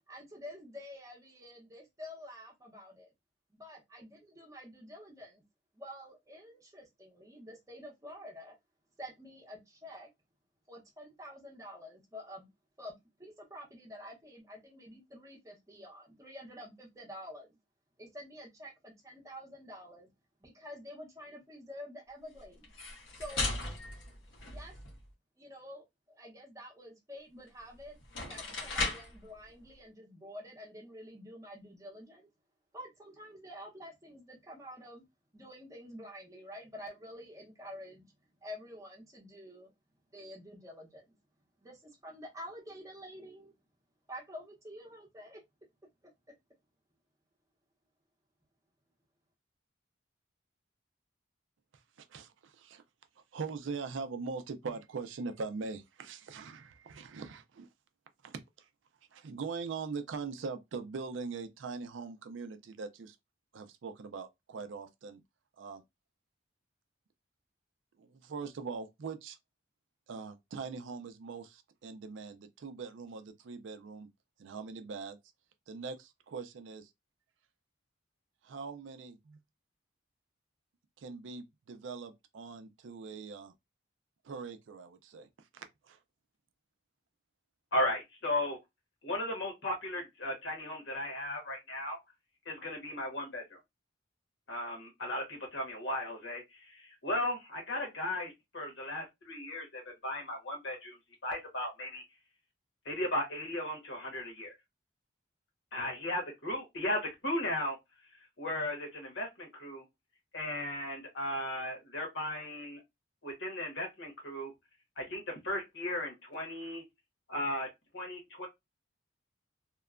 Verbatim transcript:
And to this day, I mean, they still laugh about it. But I didn't do my due diligence. Well, interestingly, the state of Florida sent me a check for ten thousand dollars for a for a piece of property that I paid, I think maybe three hundred fifty dollars on, three hundred fifty dollars. They sent me a check for ten thousand dollars because they were trying to preserve the Everglades. So, yes, you know, I guess that was fate would have it. I went blindly and just bought it and didn't really do my due diligence. But sometimes there are blessings that come out of doing things blindly, right? But I really encourage everyone to do their due diligence. This is from the alligator lady. Back over to you, Jose. Jose, I have a multi-part question, if I may. Going on the concept of building a tiny home community that you have spoken about quite often, uh, first of all, which uh, tiny home is most in demand, the two-bedroom or the three-bedroom, and how many baths? The next question is, how many can be developed onto a uh, per acre, I would say? All right, so one of the most popular uh, tiny homes that I have right now is going to be my one bedroom. Um, a lot of people tell me, why, Jose? Well, I got a guy for the last three years that have been buying my one bedrooms. He buys about maybe maybe about eighty of them to one hundred a year. Uh, he has a group. He has a crew now where there's an investment crew, and uh, they're buying within the investment crew. I think the first year in twenty, uh, twenty twenty.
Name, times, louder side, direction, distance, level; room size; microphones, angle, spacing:
voice 1, 0.1-3.1 3.5-5.4 5.7-8.6 9.0-10.1 10.7-12.5 12.8-12.9 13.2-17.5 18.0-20.1 20.4-22.7 23.1-23.6 24.4-24.8 25.4-28.0 28.2-32.3 32.7-35.0 35.3-38.1 38.4-39.7 40.1-41.1 41.6-43.5 44.1-45.4 46.0-46.1, equal, 15° right, 0.7 m, -48 dB
sound 1, 22.6-25.0 27.5-27.6 28.0-29.2, left 3 dB, 90° left, 1.1 m, -37 dB
voice 2, 52.1-52.8 53.2-57.7 58.2-58.7 59.1-63.2 63.5-65.2 65.6-65.8 68.0-69.4 70.1-74.1 74.4-75.2 75.7-76.9 78.4-79.4 81.0-83.5 84.2-86.0, right 4 dB, 75° right, 0.4 m, -42 dB
voice 3, 87.7-88.6 89.0-92.0 92.4-93.6 94.5-100.9 101.2-102.0 102.8-104.5 105.7-107.8 108.4-109.8 110.3-112.8 113.2-114.5 115.0-116.8 117.3-117.7 117.9-118.5, left 1 dB, 70° left, 1.1 m, -36 dB
2.8 x 2.2 x 2.4 m
head